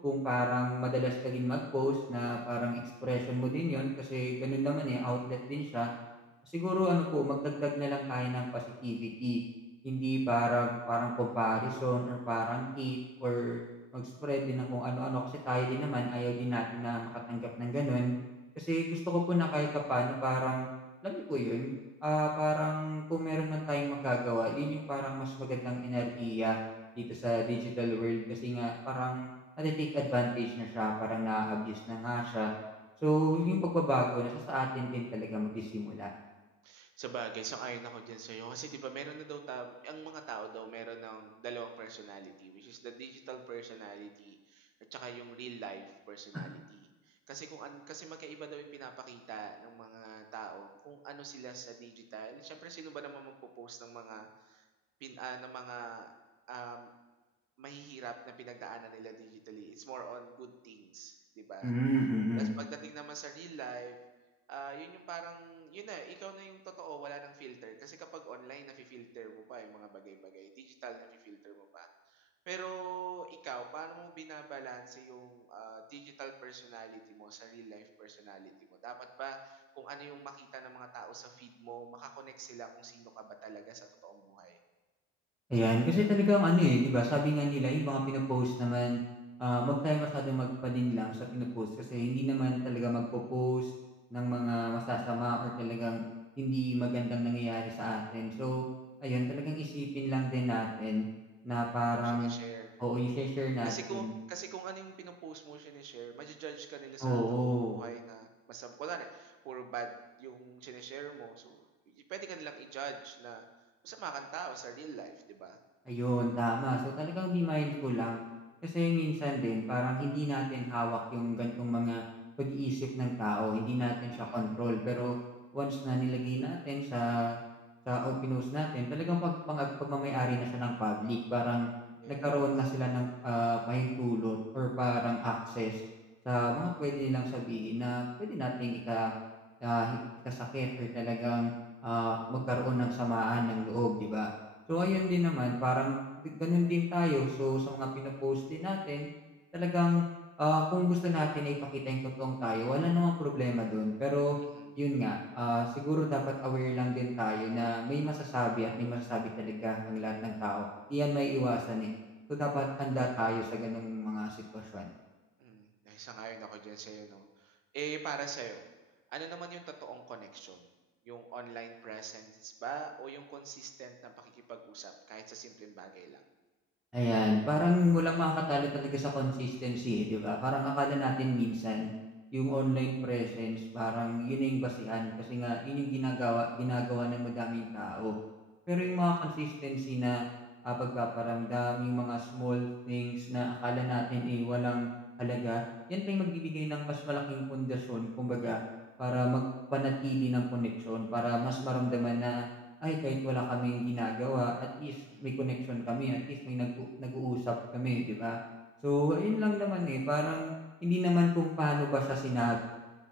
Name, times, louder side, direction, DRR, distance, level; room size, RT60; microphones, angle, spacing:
voice 1, 0.0-5.9 6.5-9.4 9.8-13.6 13.9-18.1 18.6-20.7 21.0-21.7 22.0-26.6 27.0-29.3 29.6-32.5 33.0-36.1 46.3-46.4 61.6-62.5 85.5-89.0 89.4-93.7 94.1-96.0 96.4-98.6 99.0-101.0 101.4-102.3 102.8-104.1 107.0-107.8 115.9-118.2 118.6-122.0 122.4-125.2 125.5-127.4 127.9-131.7 132.1-135.8 136.2-139.1 139.6-140.0 140.2-141.5 141.8-144.3 144.7-149.1 149.5-150.0 150.4-154.4 154.8-161.9 162.3-164.9 176.9-181.9 182.3-188.1 188.7-190.2 190.6-194.9 195.2-195.6 195.9-198.6 199.0-202.5 202.8-208.4 208.8-210.5 210.8-212.6, equal, ahead, -4 dB, 1.1 m, -32 dB
voice 2, 36.6-54.6 55.0-56.1 56.5-56.9 57.6-61.7 62.4-64.0 64.5-84.6 94.9-95.2 102.0-102.8 103.6-113.5 113.8-115.6 117.0-117.2 124.1-124.6 132.0-132.7 154.4-154.7 162.9-163.4 165.4-168.7 169.1-170.7 171.0-176.2 188.8-189.1 205.0-205.3 209.6-209.9, right 7 dB, 85° right, 7 dB, 0.7 m, -45 dB
6.0 x 4.0 x 5.6 m, 1.2 s
hypercardioid pair, 55°, 38 cm